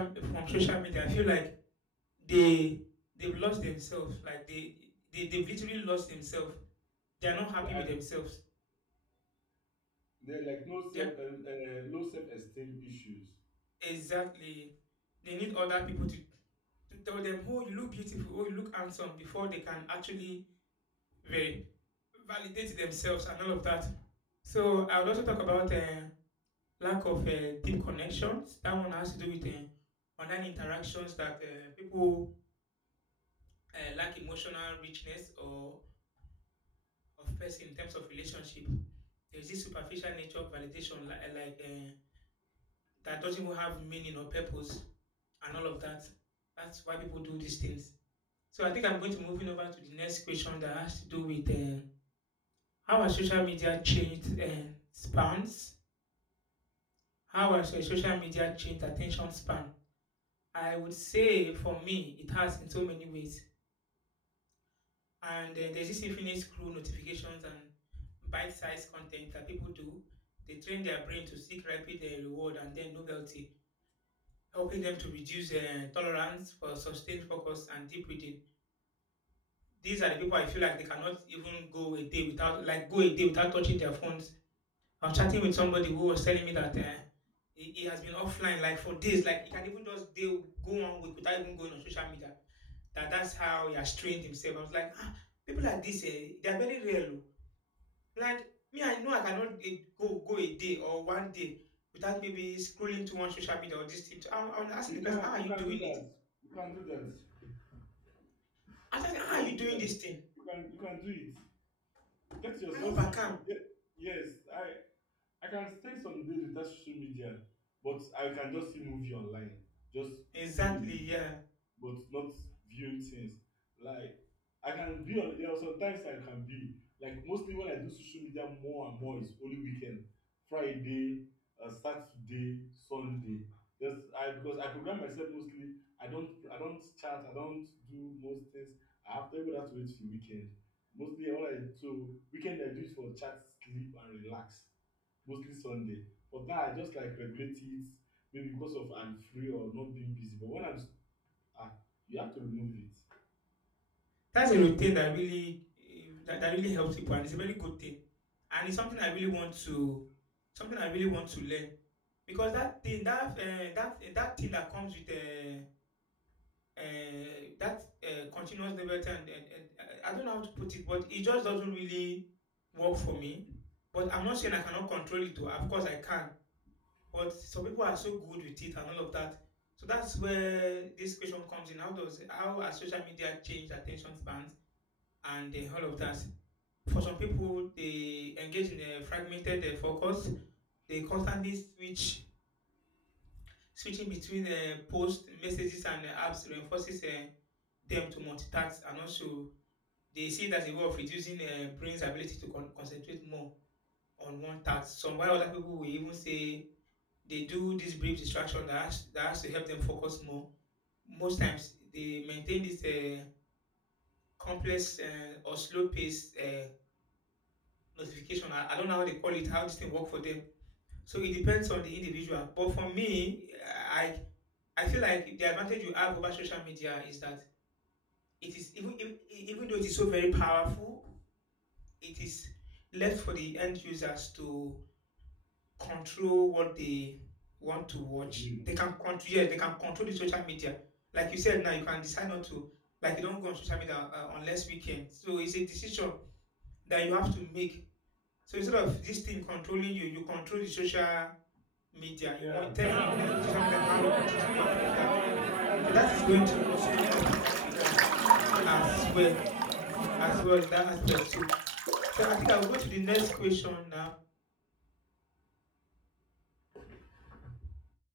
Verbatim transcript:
from social media, I feel like they they've lost themselves. Like they they they've literally lost themselves. They're not happy with I, themselves. they're like no self, They're uh, uh, low self esteem issues. exactly they need other people to to tell them, oh, you look beautiful, oh, you look handsome, before they can actually very validate themselves and all of that. So I would also talk about uh, lack of uh, deep connections. That one has to do with uh, online interactions that uh, people uh, lack emotional richness or of person in terms of relationship. There's this superficial nature of validation, like, like uh, that doesn't even have meaning or purpose and all of that. That's why people do these things. So I think I'm going to moving over to the next question that has to do with uh, how has social media changed uh, spans? How has uh, social media changed attention span? I would say for me, it has in so many ways. And uh, there's this infinite scroll notifications and bite-sized content that people do. They train their brain to seek rapid uh, reward and then novelty, helping them to reduce uh, tolerance for sustained focus and deep reading. These are the people I feel like they cannot even go a day without, like, go a day without touching their phones. I was chatting with somebody who was telling me that uh, he, he has been offline like for days, like he can even just day, go one week without even going on social media. That that's how he has trained himself. I was like, ah, people like this, eh, they are very real. Oh. Like me, I know I cannot eh, go go a day or one day without maybe scrolling to one social media or this thing. So I, I was asking You the person, how can are you you can do doing it? that. You can do that. I was asking, You how are can you do doing that. this thing? You can you can do it. Get I yourself. overcome. Get, yes, I I can stay some days without social media, but I can just see movie online, just Exactly, viewing, yeah. but not viewing things. Like I can be on there are sometimes I can be like mostly when I do social media more and more is only weekend, Friday, uh, Saturday, Sunday. Just I because I program myself mostly. I don't I don't chat. I don't do most things. I have to even have to wait till weekend. Mostly when I so weekend I do it for chat, sleep and relax. Mostly Sunday. But now I just like regulate it maybe because of I'm free or not being busy. But when I'm ah, you have to remove it. That's a routine that really eh, that, that really helps people and it's a very good thing. And it's something I really want to something I really want to learn. Because that thing, that uh, that that thing that comes with uh, uh, that uh, continuous level and, and, and uh, I don't know how to put it, but it just doesn't really work for me. But I'm not saying I cannot control it. Too. Of course, I can. But some people are so good with it and all of that. So that's where this question comes in. How does how has social media changed attention spans and uh, all of that? For some people, they engage in a fragmented uh, focus. They constantly switch switching between uh, post messages and uh, apps reinforces uh, them to multitask, and also they see it as a way of reducing uh, brain's ability to con- concentrate more on one task. Some while other people will even say they do this brief distraction that has, that has to help them focus more. Most times they maintain this uh, complex uh, or slow pace uh, notification. I, I don't know how they call it, how this thing work for them. So it depends on the individual. But for me, I I feel like the advantage you have over social media is that it is even even, even though it is so very powerful, it is left for the end users to control what they want to watch. They can control, yeah, they can control the social media. Like you said, now you can decide not to, like you don't go on social media uh, unless weekend. So it's a decision that you have to make. So instead of this thing controlling you, you control the social media. You want Yeah. telling the social media how to treat you and all that. So that is going to also help as well as well that aspect too. So I think I'll go to the next question now.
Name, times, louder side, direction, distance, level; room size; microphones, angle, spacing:
voice 1, 0.0-1.4 2.2-2.8 3.2-4.7 5.1-6.5 7.2-8.2 10.9-11.0 13.8-14.7 15.2-16.2 16.9-20.4 21.2-21.6 22.1-23.9 24.5-26.1 26.8-29.6 30.2-32.2 33.7-35.7 37.4-38.7 39.3-41.9 43.0-44.8 45.4-45.9 46.6-47.8 48.5-51.8 52.9-54.7 55.0-55.7 57.3-59.7 60.5-63.4 65.2-67.7 68.2-69.9 70.5-73.4 74.5-78.3 79.8-84.3 85.0-87.0 87.6-92.3 92.9-95.1 95.5-97.2 98.2-98.4 98.7-101.5 102.0-105.9 108.9-110.1 112.3-112.4 112.7-113.3 120.3-121.4 154.3-155.6 155.8-157.9 158.5-160.0 160.6-161.7 162.3-165.6 166.8-167.7 168.0-172.2 172.7-173.4 173.9-176.3 177.1-179.3 179.8-184.5 185.2-186.3 186.9-190.3 190.9-192.2 193.8-197.3 197.9-199.4 200.1-203.5 204.2-206.6 207.2-210.4 211.1-213.2 214.4-216.7 217.9-220.4 221.1-224.1 224.8-227.3 228.4-231.1 232.0-232.5 232.9-234.7 235.8-237.1 237.6-240.7 241.1-242.6 243.0-246.1 246.9-247.8 248.5-251.3 251.9-255.1 255.8-258.0 258.6-259.4 260.2-261.5 262.1-264.1, left 1 dB, 75° left, 5.3 m, -35 dB
voice 2, 7.6-7.9 10.2-13.2 104.9-106.1 106.4-107.8 108.7-108.9 109.2-109.9 110.4-111.4 112.4-113.2 113.5-113.6 114.0-114.8 115.4-117.4 117.8-119.6 119.9-120.2 120.6-121.2 121.8-122.4 122.7-123.3 123.8-124.2 124.6-126.7 127.0-130.0 130.5-131.2 131.6-133.5 133.8-138.7 139.0-140.5 140.9-144.6 145.3-146.0 146.3-147.9 148.3-150.9 151.5-151.7 152.1-152.9 238.2-238.7 252.4-252.8 266.7-267.5, equal, 25° left, 2.5 m, -42 dB
sound 1, 252.8-260.4, right 4 dB, 35° right, 0.6 m, -31 dB
Breathing / Bathtub (filling or washing) / Splash splatter, 256.9-258.8 259.4-263.4, right 7 dB, 75° right, 0.7 m, -32 dB
11.0 x 4.2 x 4.4 m
head